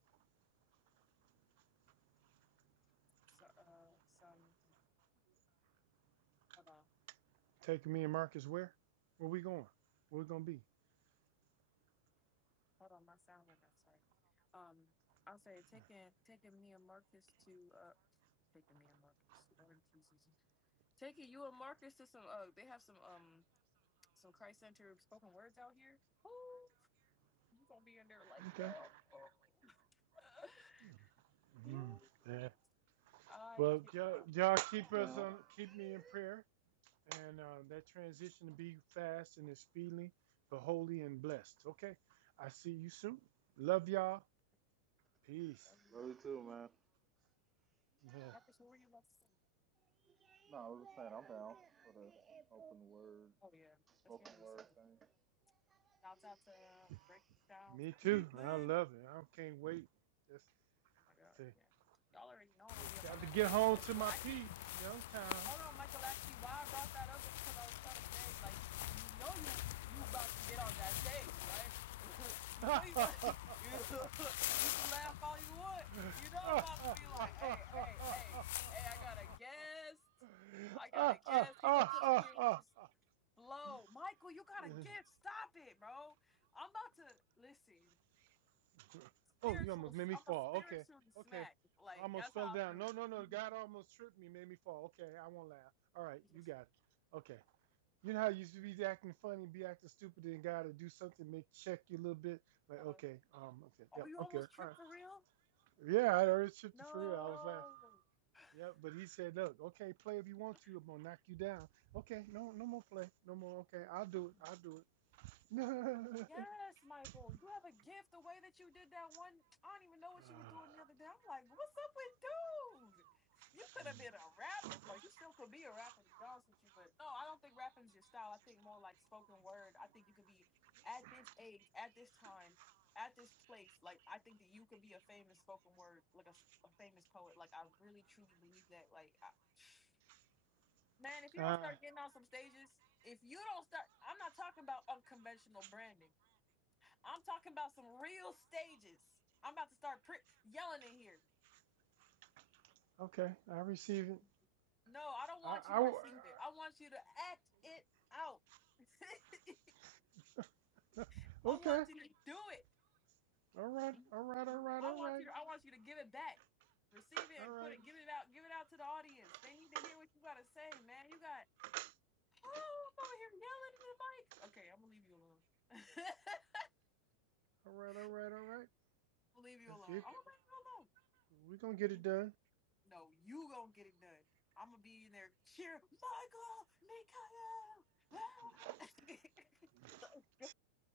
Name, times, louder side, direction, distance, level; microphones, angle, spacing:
voice 1, 3.3-4.7 6.6-6.9 12.8-14.0 14.5-14.9 15.3-18.0 18.5-20.3 21.0-23.4 24.2-26.0 26.2-26.7 27.5-29.8 30.1-31.1 31.6-32.1 33.3-33.6 34.0-34.3 45.6-46.0 46.4-46.6 48.3-49.0 53.4-54.7 56.0-57.2 57.5-58.7 61.1-61.7 62.1-64.4 65.4-68.6 68.9-69.6 69.9-71.8 72.0-73.2 73.6-78.4 78.7-80.0 80.7-82.4 83.4-88.0 89.4-92.9 93.2-93.5 96.2-96.4 102.8-103.0 103.9-105.2 106.7-108.0 108.3-108.8 110.6-110.8 114.3-114.4 116.3-130.4 130.8-132.6 132.9-139.9 141.0-142.8 143.0-146.1 146.8-149.0 149.4-151.2 154.0-154.1 154.9-157.8 158.1-158.4 158.9-159.6 161.1-162.6 163.9-164.1 164.5-166.4 166.9-171.5 172.3-176.7 177.9-178.1 179.3-180.9 181.9-182.0 182.8-184.2 184.6-187.8 188.1-190.5, left 3 dB, 10° left, 5.0 m, -54 dB
voice 2, 7.6-8.7 9.2-9.7 10.1-10.6 19.3-19.4 28.2-28.8 31.5-32.0 32.3-32.5 33.1-33.3 33.6-36.4 37.1-40.1 40.5-42.0 42.4-43.2 43.6-44.2 45.3-45.7 48.0-48.3 57.0-57.2 57.7-59.9 60.3-60.4 61.4-61.5 62.8-64.5 64.8-65.5 72.6-73.3 74.8-74.9 75.9-76.1 76.5-78.4 80.4-82.9 84.7-84.8 88.8-89.1 89.4-90.8 91.3-91.5 92.0-96.7 97.1-97.4 98.0-102.4 102.7-104.7 105.8-107.8 108.5-111.7 111.9-114.8 115.2-116.4 123.4-123.5 124.6-124.8 130.7-130.9 140.1-140.2 141.4-141.7 152.4-152.5 153.0-154.2 155.5-156.4 160.4-160.5 160.9-161.8 163.5-165.2 167.1-167.8 169.7-169.9 171.7-171.9 177.6-178.7 179.7-180.0 181.3-182.3 189.8-190.0, right 21 dB, 50° right, 3.6 m, -41 dB
voice 3, 35.0-36.2 45.4-46.8 48.0-48.5 50.0-53.3 53.9-55.1 55.7-57.4, right 7 dB, 20° right, 1.9 m, -54 dB
sound 1, 62.7-79.4, left 17 dB, 55° left, 1.1 m, -45 dB
figure-of-eight pair, 90°, 0 cm